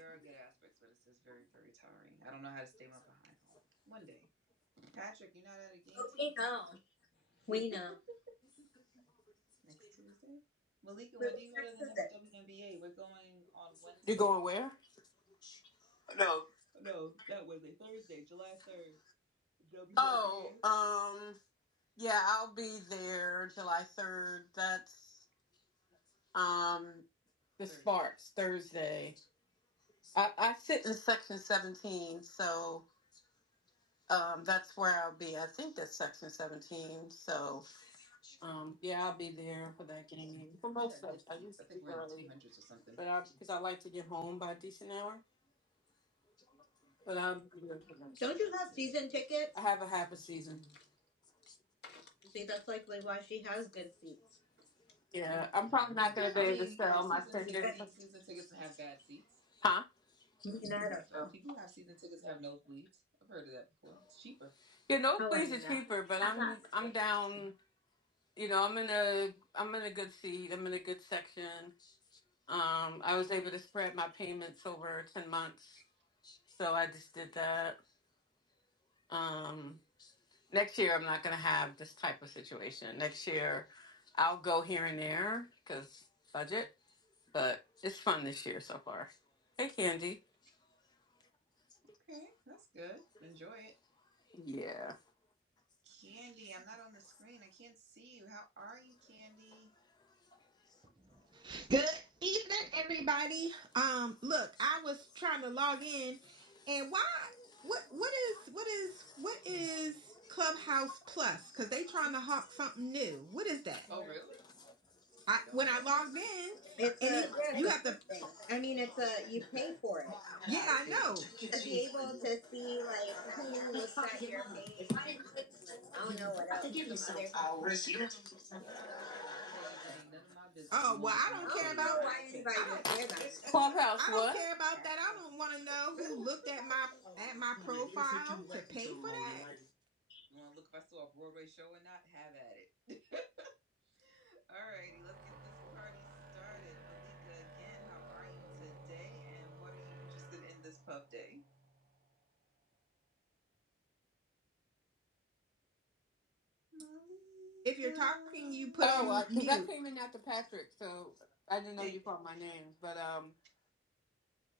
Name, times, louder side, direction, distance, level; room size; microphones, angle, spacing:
voice 1, 0.0-3.6 3.9-4.3 4.8-6.3 7.5-7.6 9.6-10.4 10.8-14.3 16.7-19.0 19.6-20.6 27.7-27.9 40.8-43.0 48.3-48.5 55.7-59.2 61.1-64.5 75.8-75.9 92.1-93.7 95.8-99.7 113.9-114.4 115.3-115.9 128.6-132.8 133.1-134.0 134.7-135.2 135.7-136.1 136.4-136.7 140.3-143.5 144.0-146.1 146.3-151.4 156.7-159.1 161.8-162.0 162.3-162.4, right 2 dB, 75° right, 2.0 m, -52 dB
voice 2, 5.9-6.8 7.5-7.9 11.2-12.1 48.2-49.5 51.8-54.2 57.4-57.7 60.4-61.3 65.2-65.8 66.2-66.5 116.8-120.2 121.5-125.1 125.9-127.7 131.4-133.2 140.1-140.3, left 1 dB, 70° left, 1.6 m, -40 dB
voice 3, 14.1-14.7 15.4-15.6 16.1-16.4 20.0-21.4 22.0-24.8 26.3-27.0 27.6-29.1 30.1-32.8 34.1-37.9 38.2-41.5 41.9-42.3 43.0-45.2 47.1-48.2 49.6-50.7 55.1-57.6 59.6-59.9 64.9-67.5 68.4-71.7 72.5-75.8 76.2-77.7 79.1-80.1 80.5-86.0 86.3-86.7 87.3-89.1 89.6-90.2 94.3-95.0 109.5-109.6 110.1-110.2 115.2-115.3 115.9-116.0 116.6-116.9 117.5-117.6 118.4-118.5 119.6-119.7 120.1-121.0 121.4-121.8 122.8-130.0 132.8-133.0 133.5-134.4 136.6-136.7 137.1-139.6 158.8-161.1 161.5-163.3, left 3 dB, 25° left, 0.6 m, -37 dB
voice 4, 101.3-107.3 107.6-113.9 115.3-117.3 117.5-117.9 120.5-121.3 130.7-132.0 132.5-132.8 134.0-136.9 137.2-139.4 157.6-159.6, right 3 dB, 25° right, 0.5 m, -37 dB
sound 1, 144.7-152.1, right 2 dB, 55° right, 0.8 m, -55 dB
7.6 x 2.9 x 2.5 m
head